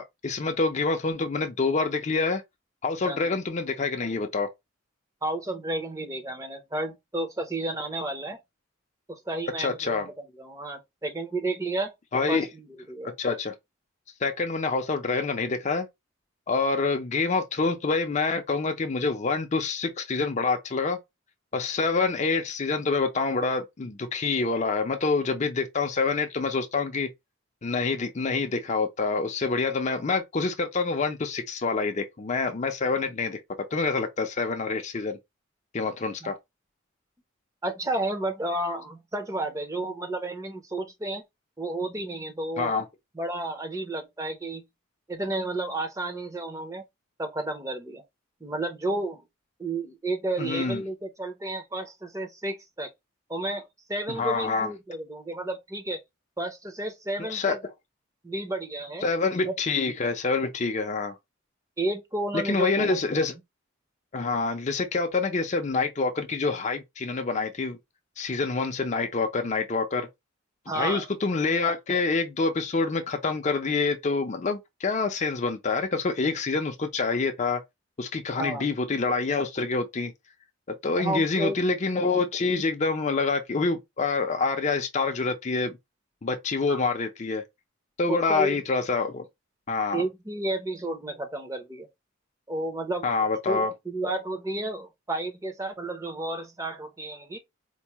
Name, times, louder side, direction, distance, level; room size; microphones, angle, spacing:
voice 1, 0.0-2.4 2.8-4.5 9.6-10.1 12.1-12.5 13.2-13.5 14.2-15.9 16.5-21.0 21.5-27.1 27.6-33.4 33.7-35.2 35.7-36.4 42.6-42.8 50.4-50.8 54.1-54.7 57.2-57.6 59.0-61.1 62.3-63.3 64.1-67.8 68.2-70.1 70.7-77.6 78.0-80.1 80.7-85.8 86.2-87.4 88.0-89.3 89.7-90.0 93.0-93.7, left 4 dB, 35° left, 0.5 m, -26 dB
voice 2, 3.0-3.3 5.2-8.4 9.1-10.0 10.4-11.9 12.3-13.1 36.2-36.3 37.6-41.2 41.6-42.7 43.1-44.6 45.1-46.8 47.2-48.0 48.4-49.2 49.6-52.9 53.3-56.0 56.4-57.6 58.2-59.1 59.4-59.5 61.8-63.3 70.7-71.1 78.4-78.7 81.0-81.6 86.7-86.8 88.1-88.6 89.9-91.9 92.5-93.1 93.5-97.4, right 2 dB, 15° right, 0.6 m, -32 dB
4.4 x 2.1 x 2.9 m
head